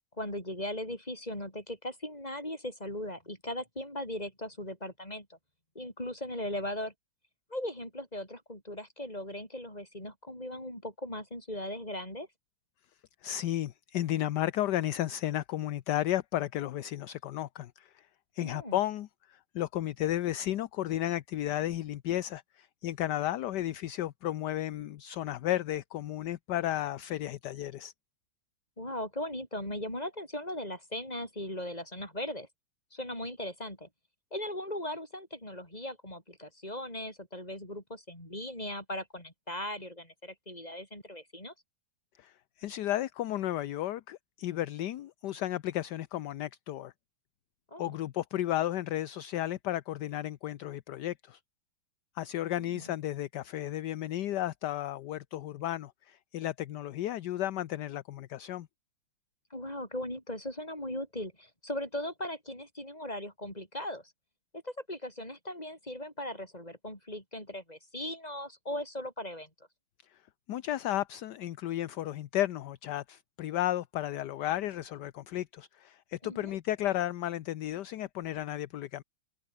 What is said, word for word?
Cuando llegué al edificio noté que casi nadie se saluda y cada quien va directo a su departamento, incluso en el elevador. ¿Hay ejemplos de otras culturas que logren que los vecinos convivan un poco más en ciudades grandes? Sí, en Dinamarca organizan cenas comunitarias para que los vecinos se conozcan. En Mm, Japón, los comités de vecinos coordinan actividades y limpiezas. Y en Canadá, los edificios promueven zonas verdes comunes para ferias y talleres. wow, qué bonito. Me llamó la atención lo de las cenas y lo de las zonas verdes. Suena muy interesante. ¿En algún lugar usan tecnología como aplicaciones o tal vez grupos en línea para conectar y organizar actividades entre vecinos? En ciudades como Nueva York y Berlín usan aplicaciones como Nextdoor o Oh, grupos privados en redes sociales para coordinar encuentros y proyectos. Así mm, organizan desde cafés de bienvenida hasta huertos urbanos y la tecnología ayuda a mantener la comunicación. wow, qué bonito. Eso suena muy útil, sobre todo para quienes tienen horarios complicados. ¿Estas aplicaciones también sirven para resolver conflicto entre vecinos o es solo para eventos? Muchas apps incluyen foros internos o chats privados para dialogar y resolver conflictos. Esto Ujú. permite aclarar malentendidos sin exponer a nadie públicamente.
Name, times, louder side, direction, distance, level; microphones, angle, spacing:
voice 1, 0.2-5.4 5.7-6.9 7.5-12.3 18.4-18.8 28.8-32.5 32.9-33.9 34.3-41.5 47.7-48.0 52.5-52.9 59.5-64.1 64.5-69.5 76.2-76.6, left 1 dB, 20° left, 8.0 m, -38 dB
voice 2, 13.2-18.1 18.3-27.9 42.2-46.9 47.8-51.4 52.2-58.7 70.5-79.0, left 13 dB, 65° left, 1.2 m, -33 dB
omnidirectional pair, 2.2 m